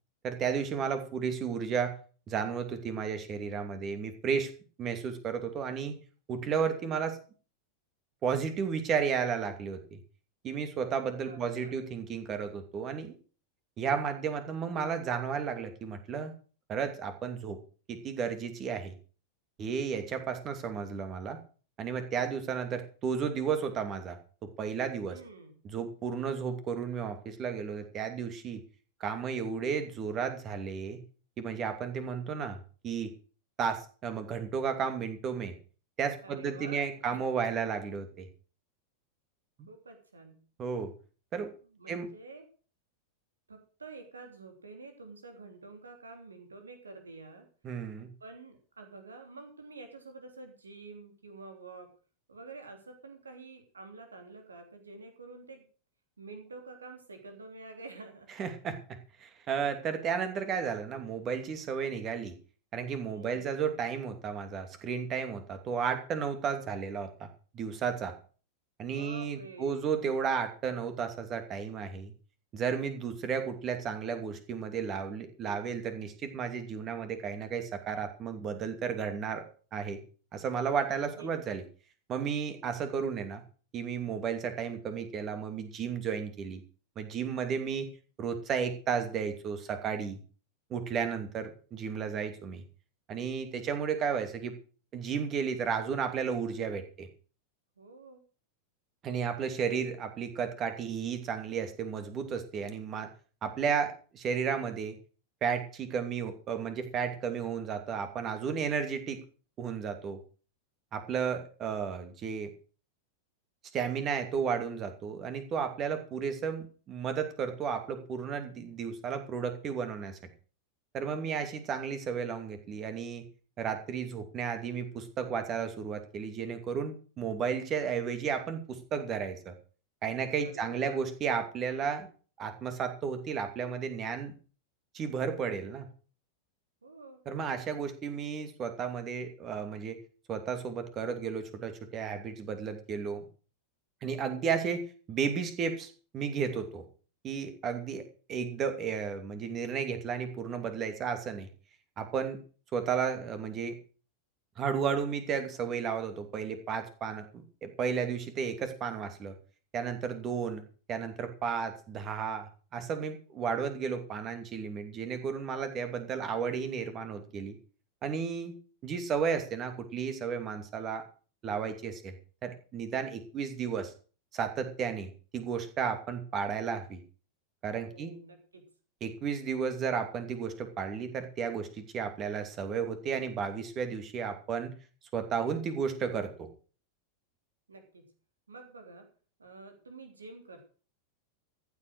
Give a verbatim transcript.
तर त्या दिवशी मला पुरेशी ऊर्जा जाणवत होती माझ्या शरीरामध्ये. मी फ्रेश महसूस करत होतो आणि उठल्यावरती मला पॉझिटिव्ह विचार यायला लागले होते, की मी स्वतःबद्दल पॉझिटिव्ह थिंकिंग करत होतो आणि या माध्यमातून मग मला जाणवायला लागलं, की म्हटलं खरंच आपण झोप किती गरजेची आहे. हे याच्यापासून समजलं मला आणि मग त्या दिवसानंतर तो जो दिवस होता माझा, तो पहिला दिवस, झोप पूर्ण झोप करून मी ऑफिसला गेलो. तर त्या दिवशी कामं एवढे जोरात झाले, की म्हणजे आपण ते म्हणतो ना, की तास अ, मग घंटों का काम मिनिटों में, त्याच अरे वाह! पद्धतीने कामं व्हायला लागले होते. खूपच छान. हो. तर ते म्हणजे फक्त एका झोपेने तुमचं घंटों का काम मिनिटों में कर दिया. हं. पण अ, बघा मग तुम्ही याच्यासोबत असं जिम किंवा वॉक वगैरे असं पण काही अंमलात आणलं का? का जेणेकरून ते मिनिटों का काम सेकंदों में आ गया? अ, तर त्यानंतर काय झालं ना, मोबाईलची सवय निघाली. कारण की मोबाईलचा जो टाईम होता माझा, स्क्रीन टाईम होता, तो आठ ते नऊ तास झालेला होता दिवसाचा. आणि बापरे! तो जो तेवढा आठ ते नऊ तासाचा टाईम आहे, जर मी दुसऱ्या कुठल्या चांगल्या गोष्टीमध्ये लावले लावेल, तर निश्चित माझ्या जीवनामध्ये काही ना काही सकारात्मक बदल तर घडणार आहे, असं मला वाटायला सुरुवात झाली. मग मी असं करून आहे ना, की मी मोबाईलचा टाईम कमी केला. मग मी जिम जॉइन केली. मग जिममध्ये मी रोजचा एक तास द्यायचो सकाळी. उठल्यानंतर जिमला जायचो मी आणि त्याच्यामुळे काय व्हायचं, की जिम केली तर अजून आपल्याला ऊर्जा भेटते हो. आणि आपलं शरीर, आपली कदकाठी ही चांगली असते, मजबूत असते आणि मा आपल्या शरीरामध्ये फॅटची कमी हो अ, म्हणजे फॅट कमी होऊन जातं. आपण अजून एनर्जेटिक होऊन जातो. आपलं अ, जे स्टॅमिना आहे तो वाढून जातो आणि तो आपल्याला पुरेसं मदत करतो आपलं पूर्ण दि दिवसाला प्रोडक्टिव्ह बनवण्यासाठी. तर मग मी अशी चांगली सवय लावून घेतली आणि रात्री झोपण्याआधी मी पुस्तक वाचायला सुरुवात केली, जेणेकरून मोबाईलच्या ऐवजी आपण पुस्तक धरायचं. काही ना काही चांगल्या अच्छा. गोष्टी आपल्याला आत्मसात तर होतील, आपल्यामध्ये ज्ञानची भर पडेल ना. हो. तर मग अशा गोष्टी मी स्वतःमध्ये अ, म्हणजे स्वतःसोबत करत गेलो. छोट्या-छोट्या हॅबिट्स बदलत गेलो आणि अगदी असे बेबी स्टेप्स मी घेत होतो, की अगदी एकदम अ, म्हणजे निर्णय घेतला आणि पूर्ण बदलायचा असं नाही. आपण स्वतःला अ, म्हणजे हळू-हळू मी त्या सवयी लावत होतो. पहिले पाच पानं पहिल्या दिवशी ते एकच पान वाचलं. त्यानंतर दोन, त्यानंतर पाच, दहा असं मी वाढवत गेलो पानांची लिमिट, जेणेकरून मला त्याबद्दल आवडही निर्माण होत गेली. आणि जी सवय असते ना, कुठलीही सवय माणसाला लावायची असेल, तर निदान एकवीस दिवस सातत्याने ती गोष्ट आपण पाळायला हवी. कारण हो, की नक्कीच. एकवीस दिवस जर आपण ती गोष्ट पाळली, तर त्या गोष्टीची आपल्याला सवय होते आणि बाविसाव्या दिवशी आपण स्वतःहून ती गोष्ट करतो. नक्कीच. मग बघा अ, तुम्ही जिम कर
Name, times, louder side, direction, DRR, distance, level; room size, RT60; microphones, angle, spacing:
voice 1, 0.2-2.0 2.3-4.5 4.8-6.0 6.3-7.2 8.2-10.0 10.4-13.2 13.8-16.3 16.7-17.6 17.9-18.9 19.6-21.4 21.8-25.2 25.7-28.6 29.0-31.0 31.4-32.6 32.8-33.1 33.6-35.5 36.0-38.3 40.6-40.9 41.3-41.5 41.9-42.1 47.6-48.1 58.4-62.3 62.7-67.3 67.5-68.1 68.8-72.1 72.5-79.4 79.7-80.0 80.3-81.6 82.1-83.4 83.7-86.6 87.0-87.9 88.2-90.2 90.7-92.6 93.1-94.5 94.9-97.1 99.0-103.1 103.4-105.0 105.4-109.2 109.6-110.2 110.9-112.5 113.7-120.2 120.9-123.3 123.6-129.5 130.0-132.1 132.4-134.3 134.9-135.9 137.3-140.0 140.3-143.2 144.0-146.8 147.2-148.0 148.3-151.5 152.0-152.4 152.7-153.8 154.6-159.3 159.7-160.6 160.9-167.6 168.0-168.5 168.8-171.0 171.4-172.1 172.4-173.9 174.3-177.0 177.6-178.1 179.0-184.7 185.1-186.5, right 6 dB, 30° right, 8 dB, 2.7 m, -33 dB
voice 2, 11.3-11.8 25.0-25.6 36.2-37.5 39.7-40.4 41.6-42.5 43.5-47.5 48.2-51.9 52.3-55.6 56.2-58.3 63.1-63.6 68.8-69.9 80.8-81.3 97.8-98.2 121.2-121.6 130.4-131.0 136.8-137.2 177.9-178.7 187.7-188.1 188.5-189.1 189.4-190.6, right 3 dB, 75° right, 6 dB, 3.2 m, -48 dB
14.5 x 8.4 x 6.6 m, 0.39 s
figure-of-eight pair, 90°, 0 cm